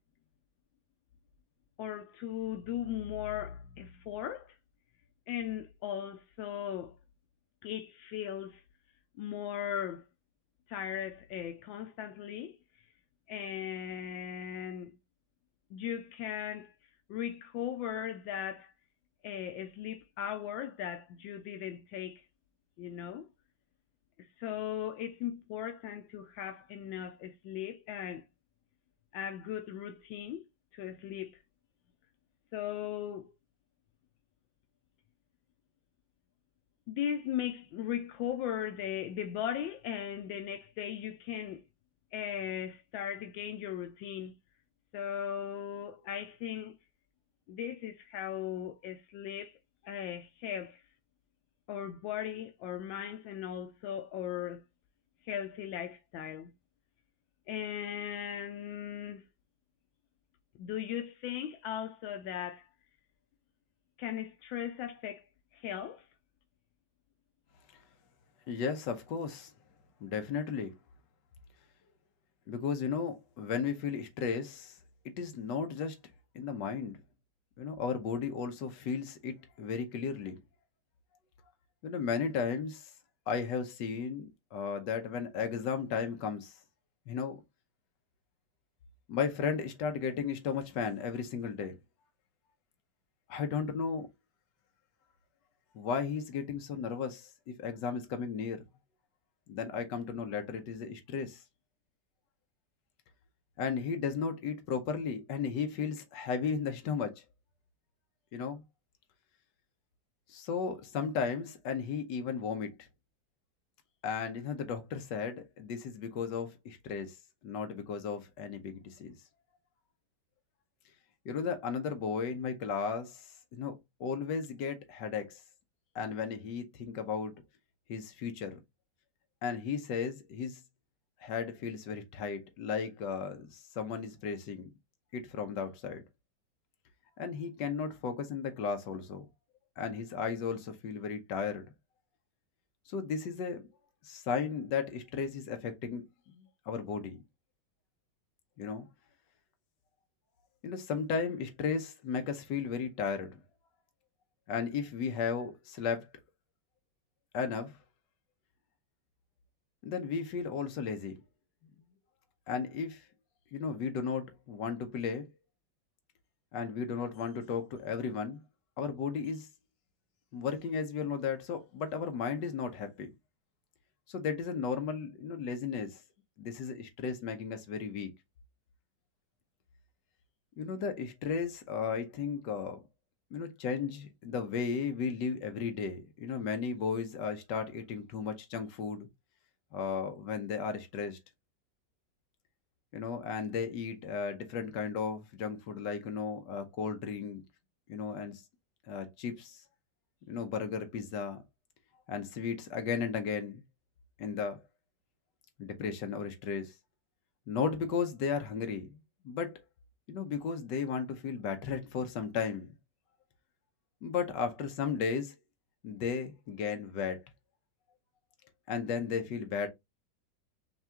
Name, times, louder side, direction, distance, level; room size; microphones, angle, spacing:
voice 1, 1.8-4.6 5.3-7.0 7.6-8.6 9.2-10.0 10.7-12.6 13.3-15.0 15.7-16.7 17.1-18.7 19.2-22.3 22.8-23.3 24.2-28.2 29.1-30.4 30.7-31.4 32.5-33.3 36.9-41.6 42.1-44.3 44.9-46.7 47.5-49.6 49.8-50.8 51.7-54.6 55.2-56.5 57.5-59.3 60.6-62.7 64.0-65.2 65.5-66.1, left 10 dB, 85° left, 1.3 m, -38 dB
voice 2, 68.5-69.5 70.0-70.7 72.5-74.8 75.2-76.0 76.3-77.0 77.6-80.4 81.8-82.9 83.3-86.5 87.1-87.4 89.1-91.8 93.3-94.1 95.7-98.6 99.5-101.4 103.6-107.2 108.3-108.6 110.3-112.7 114.0-117.1 117.4-119.2 121.2-123.3 123.5-123.7 124.0-125.4 125.9-127.3 127.9-128.6 129.4-130.6 131.2-134.7 135.1-136.0 137.2-139.2 139.8-141.7 142.9-143.6 144.0-147.2 148.6-148.9 150.6-153.4 154.5-156.1 157.3-157.8 159.8-161.2 162.5-163.0 163.5-165.3 166.5-168.4 168.8-169.5 170.3-173.1 174.1-176.0 176.4-178.1 180.6-182.8 183.3-189.1 189.7-191.2 192.9-197.4 197.9-198.4 198.9-199.6 200.3-201.4 202.1-203.6 204.2-204.6 205.6-206.7 207.5-209.6 210.1-212.7 214.0-215.3 215.8-217.2 218.7-219.7, left 6 dB, 70° left, 1.5 m, -35 dB
5.8 x 2.4 x 2.8 m
omnidirectional pair, 2.1 m